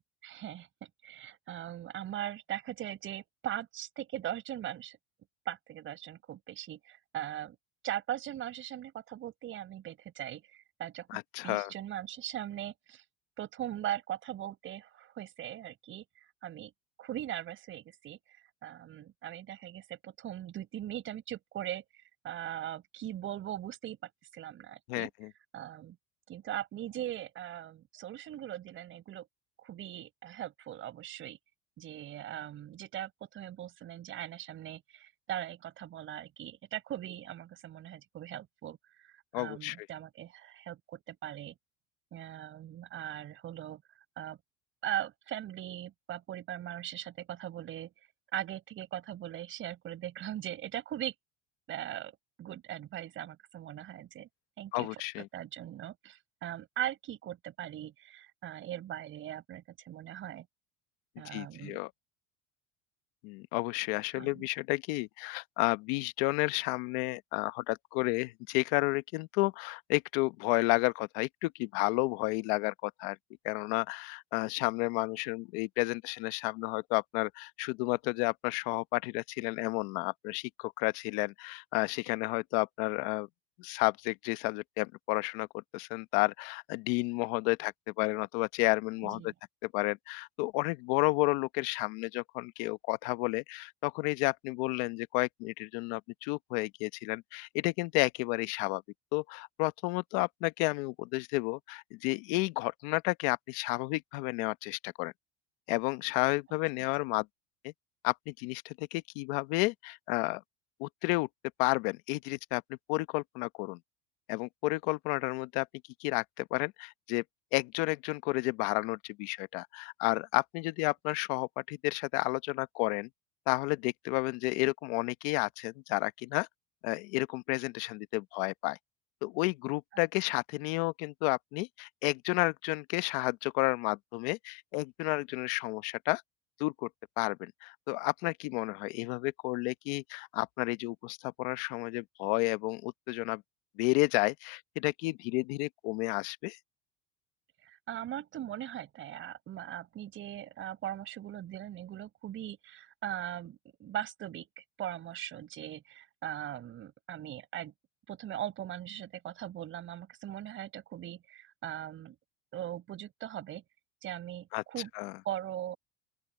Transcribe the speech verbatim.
হ্যাঁ, আম আমার দেখা যায় যে পাঁচ থেকে দশ জন মানুষ পাঁচ থেকে দশ জন খুব বেশি। আ চার পাঁচ জন মানুষের সামনে কথা বলতেই আমি বেঁধে যাই। আ যখন আচ্ছা। বিশ জন মানুষের সামনে প্রথম বার কথা বলতে হইছে আরকি, আমি খুবই নার্ভাস হয়ে গেছি। আম আমি দেখা গেছে প্রথম দুই তিন মিনিট আমি চুপ করে আ কি বলবো বুঝতেই পারতেছিলাম না আরকি। হ্যাঁ, হ্যাঁ। আম কিন্তু আপনি যে আ সলিউশন গুলো দিলেন এগুলো খুবই হেল্পফুল অবশ্যই। যে আম যেটা প্রথম এ বলছিলেন যে আয়নার সামনে দাঁড়ায় কথা বলা আরকি। এটা খুবই আমার কাছে মনে হয় যে খুবই হেল্পফুল। আম অবশ্যই। যে আমাকে হেল্প করতে পারে। আম আর হলো আ আ ফ্যামিলি বা পরিবারের মানুষের সাথে কথা বলে, আগে থেকে কথা বলে শেয়ার করে দেখলাম যে এটা খুবই আ গুড অ্যাডভাইস আমার কাছে মনে হয় যে থ্যাংক ইউ ফর অবশ্যই। তার জন্য। আম আর কি করতে পারি আ এর বাইরে আপনার কাছে মনে হয়? জি, আম জি। অ হুম, অবশ্যই। আসলে আম বিষয়টা কি আ বিশ জনের সামনে আ হঠাৎ করে যে কারোরই কিন্তু একটু ভয় লাগার কথা। একটু কি ভালো ভয়ই লাগার কথা আরকি। কেননা আ সামনের মানুষের এই প্রেজেন্টেশন এর সামনে হয়তো আপনার শুধুমাত্র যে আপনার সহপাঠীরা ছিলেন এমন না। আপনার শিক্ষকরা ছিলেন। আ সেখানে হয়তো আপনার আ সাবজেক্ট যে সাবজেক্ট নিয়ে আপনি পড়াশোনা করতেছেন তার আ ডিন মহোদয় থাকতে পারেন অথবা চেয়ারম্যান জি, মহোদয় থাকতে পারেন। তো অনেক বড়, বড় লোকের সামনে যখন কেউ কথা বলে, তখন এই যে আপনি বললেন যে কয়েক মিনিটের জন্য আপনি চুপ হয়ে গিয়েছিলেন, এটা কিন্তু একেবারেই স্বাভাবিক। তো প্রথমত আপনাকে আমি উপদেশ দেব যে এই ঘটনাটাকে আপনি স্বাভাবিকভাবে নেওয়ার চেষ্টা করেন। এবং স্বাভাবিকভাবে আচ্ছা, নেওয়ার মাধ্যমে আপনি জিনিসটা থেকে কিভাবে আ উতরে উঠতে পারবেন, এই জিনিসটা আপনি পরিকল্পনা করুন। এবং পরিকল্পনাটার মধ্যে আপনি কি, কি রাখতে পারেন যে একজন, একজন করে যে বাড়ানোর যে বিষয়টা। আর আপনি যদি আপনার সহপাঠীদের সাথে আলোচনা করেন, তাহলে দেখতে পাবেন যে এরকম অনেকেই আছেন যারা কিনা আ এরকম প্রেজেন্টেশন দিতে ভয় পায়। তো ওই গ্রুপটাকে আচ্ছা, সাথে নিয়েও কিন্তু আপনি একজন আরেকজনকে সাহায্য করার মাধ্যমে একজন আরেকজনের সমস্যাটা দূর করতে পারবেন। তো আপনার কি মনে হয় এভাবে করলে কি আপনার এই যে উপস্থাপনার সময় যে ভয় এবং উত্তেজনা বেড়ে যায়, সেটা কি ধীরে, ধীরে কমে আসবে? আমার তো মনে হয় তাই। আ মা আপনি যে আ পরামর্শগুলো দিলেন এগুলো খুবই আ বাস্তবিক পরামর্শ যে আম আমি এক প্রথম এ অল্প মানুষের সাথে কথা বললাম। আমার কাছে মনে হয় এটা খুবই আম ও উপযুক্ত হবে যে আমি খুব আচ্ছা, বড়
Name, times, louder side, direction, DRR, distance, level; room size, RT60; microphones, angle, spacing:
voice 1, 0.2-5.0 5.5-7.6 7.8-11.2 11.4-13.0 13.4-16.7 17.0-21.8 22.2-25.1 25.5-26.0 26.3-29.3 29.6-31.4 31.8-41.6 42.1-43.8 44.2-44.4 44.8-47.9 48.3-51.1 51.7-52.1 52.4-54.3 54.6-60.5 61.2-61.8 64.1-64.4 89.0-89.3 147.6-157.7 158.1-162.2 162.5-163.6 164.0-164.9 165.2-165.8, right 12 dB, 40° right, 5.9 m, -40 dB
voice 2, 11.1-11.7 24.9-25.3 39.3-39.9 54.7-55.3 61.3-61.9 63.2-73.2 73.4-83.3 83.6-89.3 89.6-98.8 99.1-105.1 105.7-107.3 107.6-107.7 108.0-110.4 110.8-111.3 111.6-112.6 112.9-113.8 114.3-115.7 116.0-117.2 117.5-123.1 123.5-126.5 126.8-128.8 129.2-136.2 136.6-136.9 137.2-143.4 143.8-146.6 164.5-164.6 164.9-165.1, left 23 dB, 70° left, 1.1 m, -31 dB
open air
cardioid pair, 150°, 32 cm